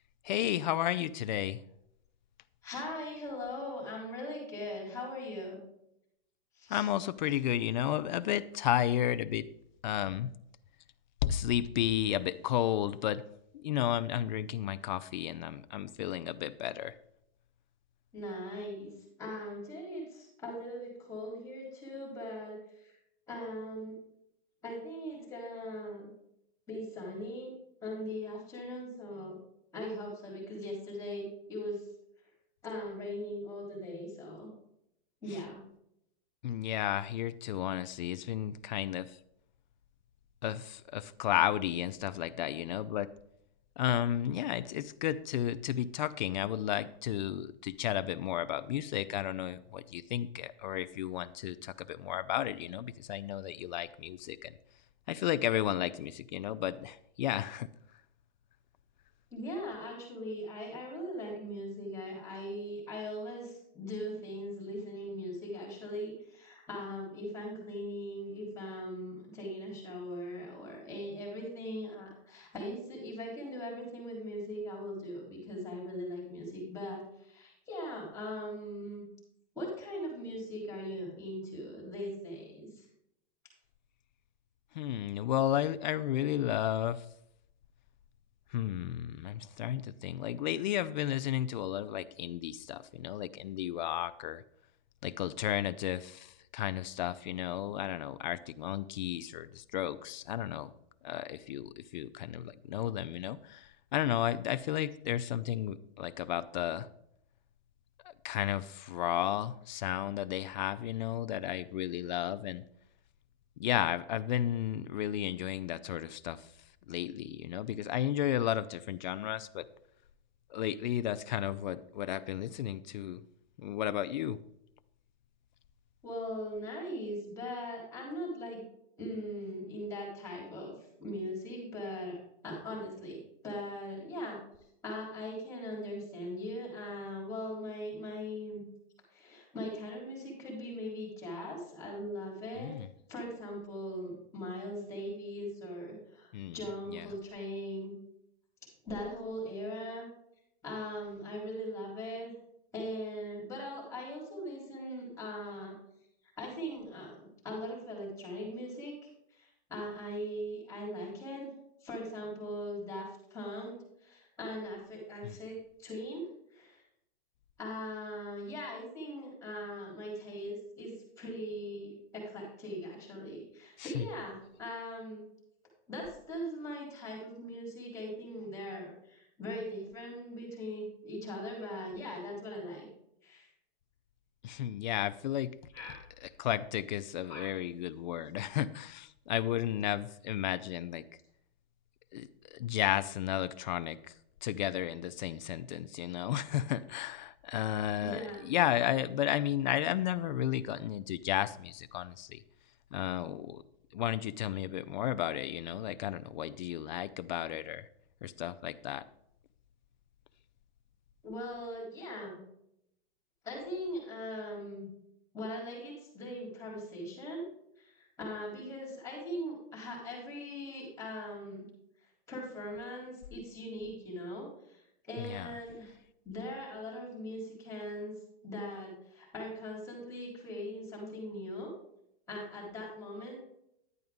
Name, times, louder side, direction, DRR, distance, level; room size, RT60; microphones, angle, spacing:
voice 1, 0.2-1.6 6.7-9.5 9.8-10.3 11.2-13.2 13.5-16.9 36.4-39.2 40.4-43.1 43.8-54.5 55.1-57.7 84.7-87.0 88.5-94.4 95.0-100.7 101.0-106.9 108.0-112.6 113.6-116.5 116.9-119.7 120.5-123.2 123.6-124.4 142.6-142.9 146.3-146.6 146.9-147.1 165.2-165.4 173.8-174.1 184.4-185.5 186.2-191.0 192.1-194.1 194.4-202.4 202.9-203.6 203.9-207.9 208.2-209.0 225.2-225.5, left 12 dB, 50° left, 13 dB, 0.5 m, -33 dB
voice 2, 2.6-5.6 6.6-6.9 18.1-18.9 19.2-22.9 23.3-23.9 24.6-26.1 26.7-27.5 27.8-29.4 29.7-31.8 32.6-34.5 35.2-35.6 59.3-79.0 79.6-82.9 126.0-128.6 129.0-132.2 132.4-133.2 133.4-134.4 134.8-138.6 139.1-142.7 143.1-148.0 148.8-150.1 150.6-152.3 152.7-155.8 156.4-158.9 159.3-161.5 161.8-163.8 164.0-166.8 167.6-175.3 175.9-182.9 183.2-183.5 185.7-185.9 187.3-187.4 198.0-198.4 211.2-212.4 213.4-214.9 215.3-217.5 217.8-221.7 222.3-225.9 226.3-228.2 228.4-231.7 232.3-233.4, equal, 10° left, -2 dB, 3.5 m, -40 dB
11.0 x 8.8 x 3.6 m, 0.77 s
hypercardioid pair, 160°, 31 cm